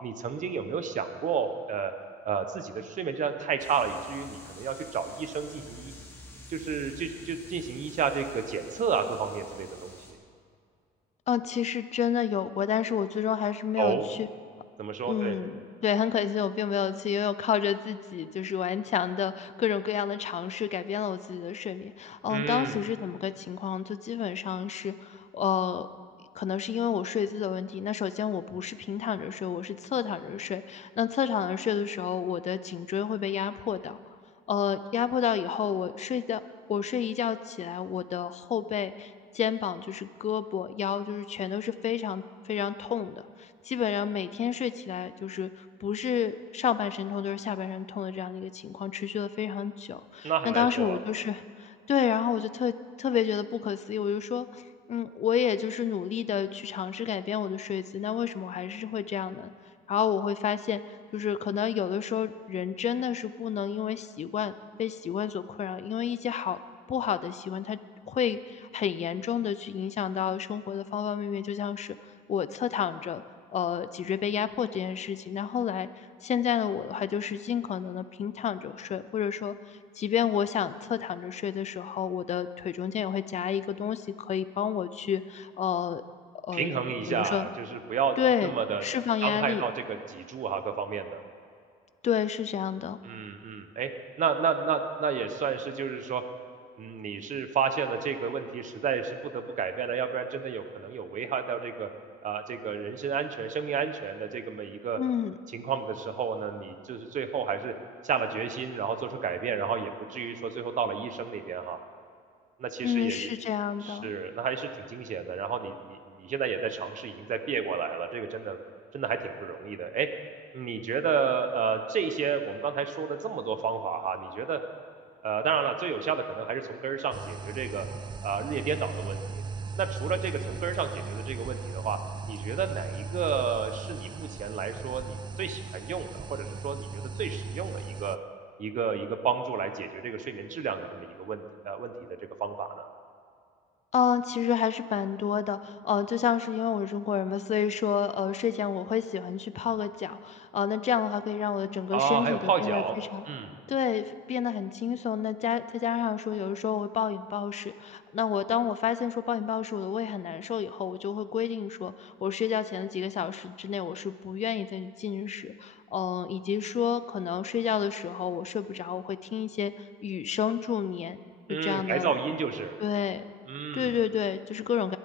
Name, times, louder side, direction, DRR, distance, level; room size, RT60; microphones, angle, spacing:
voice 1, 0.0-1.9 2.2-5.9 6.5-10.2 13.8-14.1 14.8-15.3 22.3-22.8 50.2-51.0 86.5-88.8 89.2-89.7 90.1-91.2 93.0-93.9 94.2-96.2 96.8-101.9 102.2-105.0 105.5-107.7 108.0-111.8 112.6-113.3 113.8-118.6 118.9-120.1 120.5-124.6 125.2-127.9 128.2-129.4 129.8-132.0 132.3-138.2 138.6-141.9 142.4-142.9 151.9-153.0 153.3-153.5 171.5-172.7 173.5-173.9, right 6 dB, 50° right, 9 dB, 1.3 m, -31 dB
sound 1, 3.6-10.1, left 2 dB, 15° left, 2.8 m, -49 dB
voice 2, 11.3-14.3 15.1-25.9 26.3-34.0 34.5-36.4 36.7-59.5 59.9-64.5 64.8-66.6 66.9-67.8 68.1-72.0 72.3-73.2 73.5-75.9 76.2-86.0 86.4-87.5 88.2-88.5 88.8-89.6 92.0-93.0 105.0-105.4 112.8-114.1 143.9-153.2 153.7-171.2 171.5-172.1 172.8-173.2 173.7-175.0, left 8 dB, 40° left, 14 dB, 0.7 m, -30 dB
sound 2, 127.1-138.2, right 4 dB, 25° right, 0.4 m, -37 dB
22.0 x 12.0 x 3.8 m, 2.2 s
cardioid pair, 110°, 17 cm